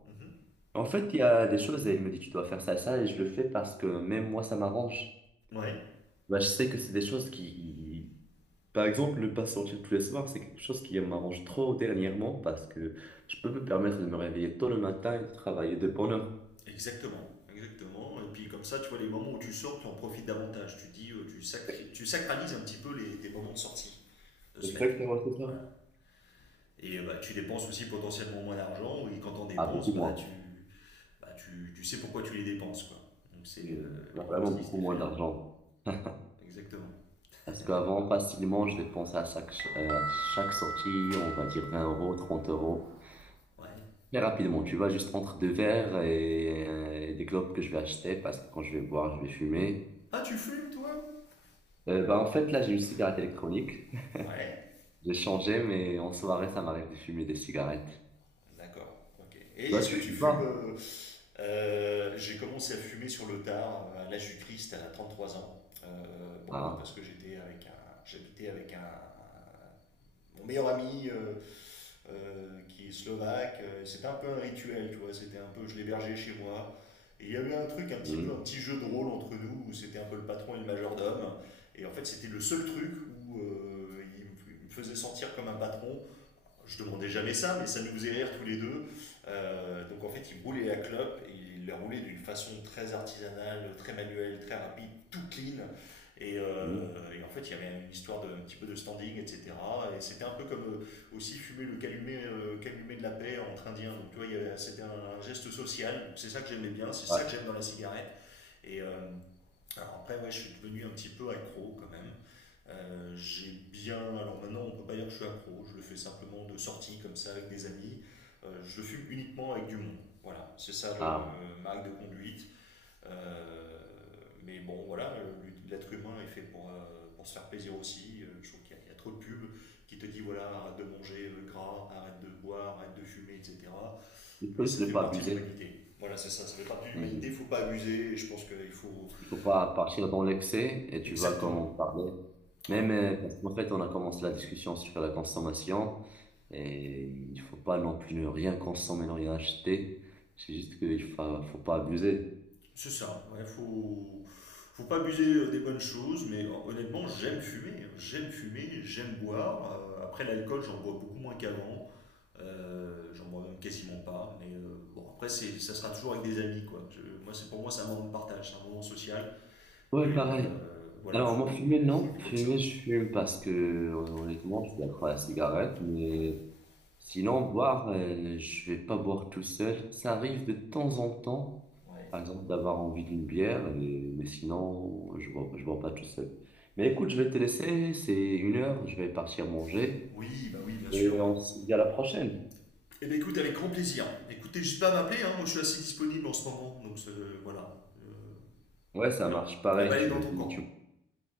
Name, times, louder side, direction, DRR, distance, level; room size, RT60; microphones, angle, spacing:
voice 1, 0.7-5.1 6.3-8.1 8.7-16.3 21.7-21.8 24.6-25.6 29.6-30.2 33.6-35.4 35.9-36.2 37.5-43.3 44.1-49.8 51.9-54.3 55.0-58.0 59.7-60.4 66.5-66.8 78.0-78.3 96.6-96.8 107.1-107.2 121.0-121.2 134.4-135.4 136.9-137.3 139.2-142.1 142.7-146.2 146.5-149.9 150.4-152.3 169.9-170.5 171.1-176.4 177.0-181.5 182.1-190.0 190.9-192.4 198.9-200.6, right 1 dB, 10° right, 6 dB, 0.3 m, -32 dB
voice 2, 5.5-5.8 16.7-24.8 25.5-25.6 26.2-33.0 33.3-35.1 36.4-36.9 37.3-37.7 43.6-43.8 50.1-51.1 51.4-51.5 54.2-54.6 58.5-69.7 70.3-86.3 86.6-109.2 109.7-135.7 136.0-139.5 141.0-141.6 142.6-142.9 152.7-171.7 172.2-172.5 176.1-176.4 181.9-182.2 189.6-189.8 190.1-191.3 193.0-198.5 199.2-199.4 199.8-200.5, left 4 dB, 60° left, 5 dB, 0.6 m, -39 dB
sound 1, 38.5-43.3, right 3 dB, 85° right, 0.4 m, -38 dB
4.2 x 2.3 x 2.8 m, 0.80 s
cardioid pair, 90°, 20 cm